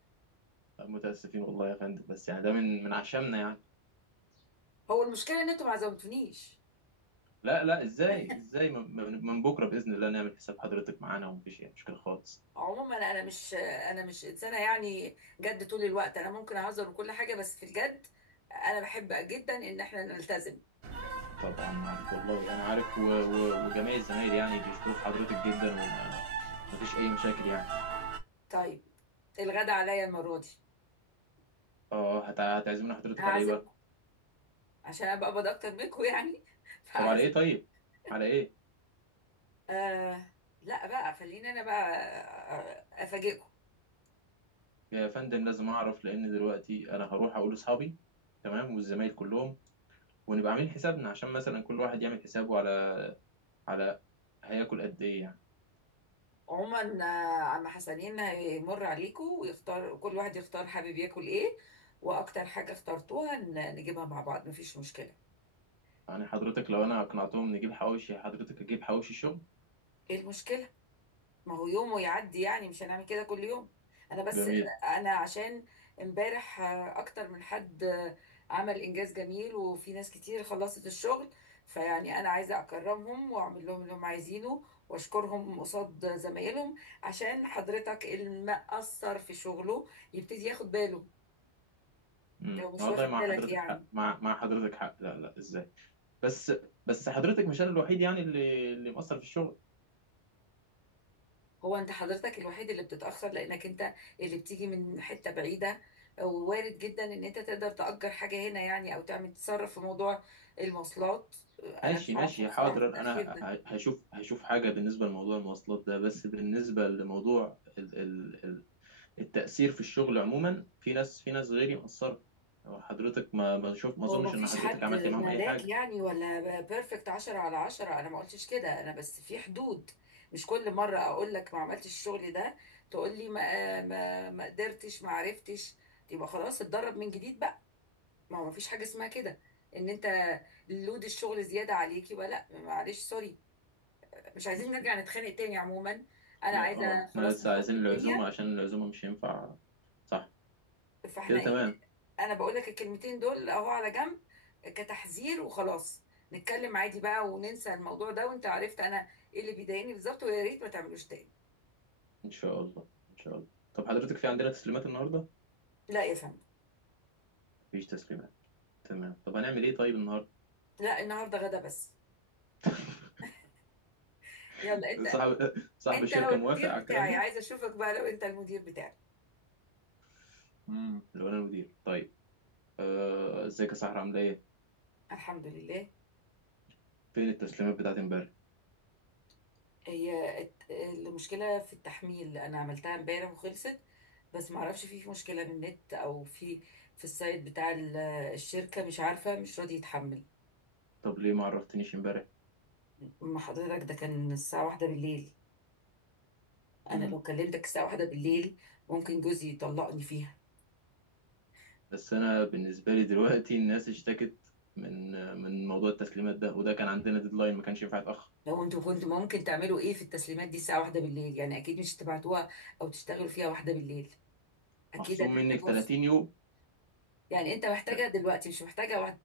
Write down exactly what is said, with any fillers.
متاسفين والله يا فندم، بس يعني ده من من عشمنا يعني. هو المشكله ان انتوا ما عزمتونيش. لا لا، ازاي ازاي من, من من بكره باذن الله نعمل حساب حضرتك معانا ومفيش يعني مشكله خالص. عموما انا مش انا مش انسانه يعني جد طول الوقت، انا ممكن اهزر وكل حاجه، بس في الجد انا بحب جدا ان احنا نلتزم. طبعا معاك والله انا عارف، و... و... وجميع الزمايل يعني بيشكروا في حضرتك جدا، ومفيش اي مشاكل يعني. طيب الغدا عليا المره دي. اه هت... هتعزمنا حضرتك على ايه بقى؟ هعزمكم عشان ابقى اقبض اكتر منكم يعني. طب على ايه طيب؟ على ايه؟ آه لا بقى خليني انا بقى آه، افاجئكم. يا فندم لازم اعرف، لان دلوقتي انا هروح اقول لاصحابي تمام والزمايل كلهم، ونبقى عاملين حسابنا عشان مثلا كل واحد يعمل حسابه على على هياكل قد ايه يعني. عموما آه، عم حسنين هيمر عليكم ويختار، كل واحد يختار حابب ياكل ايه، واكتر حاجه اخترتوها ن- نجيبها مع بعض، مفيش مشكله. يعني حضرتك لو انا اقنعتهم نجيب حواوشي، حضرتك اجيب حواوشي الشغل؟ ايه المشكله؟ ما هو يوم ويعدي يعني، مش هنعمل كده كل يوم. انا بس جميل. انا عشان امبارح آه، اكتر من حد آه، عمل انجاز جميل، وفي ناس كتير خلصت الشغل، فيعني انا عايزه اكرمهم واعمل لهم اللي هم عايزينه واشكرهم قصاد زمايلهم، عشان حضرتك المقصر في شغله يبتدي ياخد باله. امم لو مش والله واخد مع بالك حضرتك حق، يعني. مع مع حضرتك حق، لا لا ازاي؟ بس بس حضرتك مش انا الوحيد يعني اللي اللي مقصر في الشغل. هو انت حضرتك الوحيد اللي بتتأخر لانك انت اللي بتيجي من حتة بعيدة، ووارد جدا ان انت تقدر تأجر حاجة هنا يعني، او تعمل تصرف في موضوع المواصلات. انا ماشي مش عارفة ماشي بصراحة حاضر، انا التأخير ه- ده. ه- هشوف هشوف حاجه بالنسبه لموضوع المواصلات ده، بس بالنسبه لموضوع ال ال ال التأثير في الشغل عموما، في ناس في ناس غيري مقصره. هو حضرتك ما ما شوف ما هو ما اظنش ان فيش حضرتك حد عملت معاهم اي ملاك حاجه. يعني ولا بيرفكت عشرة على عشرة، انا ما قلتش كده، انا بس في حدود. مش كل مرة اقول لك ما عملتش الشغل ده تقول لي ما ما ما قدرتش ما عرفتش، يبقى خلاص اتدرب من جديد بقى. ما هو مفيش حاجة اسمها كده، ان انت لود الشغل زيادة عليك يبقى لا معلش سوري. مش عايزين نرجع نتخانق تاني عموما. انا لا عايزة اه احنا خلاص بس عايزين نظبط العزومه، الدنيا. عشان العزومه مش هينفع. صح فاحنا كده ايه، تمام. انا بقول لك الكلمتين دول اهو على جنب كتحذير وخلاص. نتكلم عادي بقى وننسى الموضوع ده، وانت عرفت انا ايه اللي بيضايقني بالظبط، ويا ريت ما تعملوش تاني. ان شاء الله ان شاء الله. طب حضرتك في عندنا تسليمات النهارده؟ لا يا فندم. مفيش تسليمات. تمام، طب هنعمل ايه طيب النهارده؟ لا النهارده غدا بس. يلا انت. صاحب صاحب انت لو الشركه موافق المدير على الكلام بتاعي ده؟ عايزه اشوفك بقى لو انت المدير بتاعي. امم لو انا المدير طيب. آه، ازيك يا سحر عامله ايه؟ الحمد لله. فين التسليمات بتاعت امبارح؟ هي الت- المشكلة في التحميل، أنا عملتها امبارح وخلصت، بس معرفش في في مشكلة من النت أو في في السايت بتاع ال- الشركة، مش عارفة مش راضي يتحمل. طب ليه ما عرفتنيش امبارح؟ ما حضرتك ده كان الساعة واحدة بالليل، أنا لو امم كلمتك الساعة واحدة بالليل ممكن جوزي يطلقني فيها. بس انا بالنسبه لي دلوقتي الناس اشتكت من من موضوع التسليمات ده، وده كان عندنا ديدلاين ما كانش ينفع يتاخر. لو انتوا كنتوا ممكن تعملوا ايه في التسليمات دي الساعة واحدة بالليل؟ يعني أكيد مش تبعتوها أو تشتغلوا فيها واحدة بالليل، أكيد مخصوم منك هتحتاجوا. ثلاثين يوم. يعني أنت محتاجة دلوقتي، مش محتاجة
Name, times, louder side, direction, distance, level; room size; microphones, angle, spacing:
voice 1, 0.8-3.6 7.4-10.3 10.6-12.4 21.4-27.7 31.9-33.6 37.0-37.6 38.1-38.5 44.9-47.9 48.4-49.5 50.3-53.1 53.7-54.0 54.4-55.4 66.1-69.4 74.3-74.7 92.4-93.5 93.9-95.9 96.2-96.6 96.9-99.5 111.8-122.2 122.6-125.6 144.5-144.6 146.5-149.5 150.1-150.3 151.3-151.7 162.2-162.7 163.2-163.4 163.7-165.2 167.7-168.3 168.9-170.2 172.6-173.3 174.5-177.2 180.7-182.1 182.8-184.4 187.1-188.3 201.0-202.2 206.9-207.2 211.9-214.3 214.8-218.3 225.0-226.3, right 3 dB, 35° right, 0.4 m, -32 dB
voice 2, 4.9-6.5 8.1-8.2 12.6-18.0 18.5-20.6 28.5-28.8 29.3-30.5 33.2-33.6 34.8-36.4 36.7-37.3 38.0-38.1 39.7-40.3 40.6-43.4 56.5-65.1 70.1-70.7 71.5-73.7 74.1-84.6 84.9-91.1 92.6-93.8 101.6-105.8 106.2-111.2 111.6-112.3 112.6-112.8 113.1-113.4 124.1-129.8 130.1-135.7 136.1-137.6 138.3-139.3 139.7-143.3 144.3-146.0 146.4-147.6 147.9-148.2 151.0-151.6 152.2-154.2 154.6-156.0 156.3-161.2 165.9-166.4 170.8-171.8 173.2-173.4 174.2-175.1 175.9-178.9 185.1-185.9 189.8-193.8 194.3-200.2 203.0-205.3 206.9-210.3 211.5-211.7 218.5-224.1 224.9-225.7 227.3-229.1, left 2 dB, 40° left, 1.2 m, -35 dB
sound 1, 20.8-28.2, right 6 dB, 60° right, 0.9 m, -38 dB
3.2 x 2.1 x 3.8 m
omnidirectional pair, 1.2 m